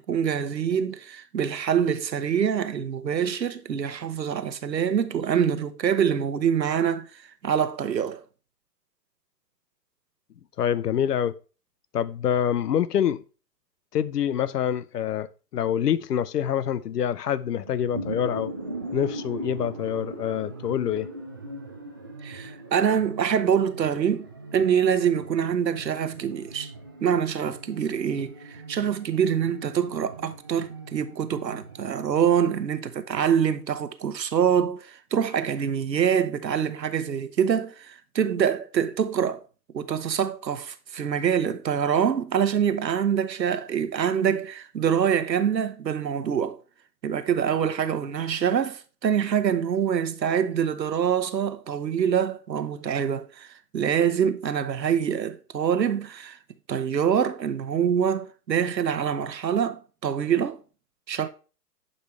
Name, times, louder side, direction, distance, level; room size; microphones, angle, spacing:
voice 1, 0.1-7.1 7.4-8.2 22.2-26.7 27.0-39.4 39.7-46.6 47.0-53.5 53.7-56.4 56.7-60.6 61.1-61.3, right 8 dB, 85° right, 1.1 m, -25 dB
voice 2, 10.6-11.3 11.9-13.2 13.9-18.5 18.9-21.1, left 9 dB, 70° left, 0.8 m, -26 dB
sound 1, 17.6-32.3, right 2 dB, 15° right, 0.3 m, -40 dB
10.0 x 5.6 x 3.2 m
hypercardioid pair, 130°, 49 cm